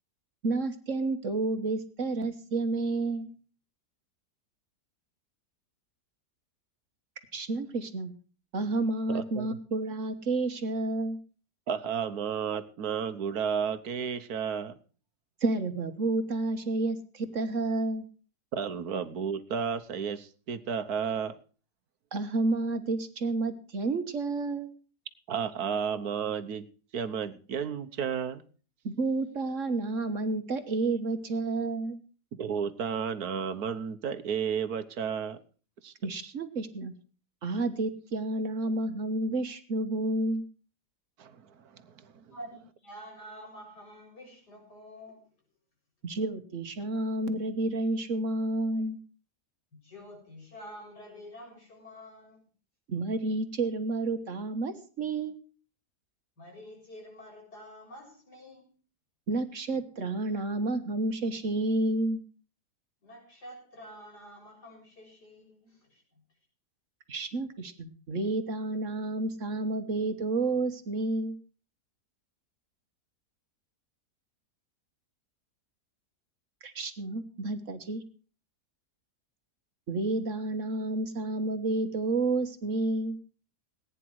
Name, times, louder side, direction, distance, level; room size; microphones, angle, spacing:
voice 1, 0.4-3.3 7.3-8.1 8.5-11.2 15.4-18.1 22.1-24.7 28.8-32.0 36.0-36.9 37.4-40.4 46.0-49.0 52.9-55.4 59.3-62.2 67.1-71.3 76.6-78.0 79.9-83.2, right 2 dB, 50° right, 1.6 m, -30 dB
voice 2, 9.1-9.6 11.7-14.8 18.5-21.4 25.3-26.6 26.9-28.4 32.4-35.4 35.8-35.9 36.2-36.3 41.2-42.3, right 7 dB, 70° right, 1.5 m, -32 dB
voice 3, 42.3-45.2 49.8-52.4 56.4-58.7 63.0-66.0, equal, 85° left, 7.4 m, -48 dB
19.0 x 10.0 x 4.7 m
omnidirectional pair, 1.7 m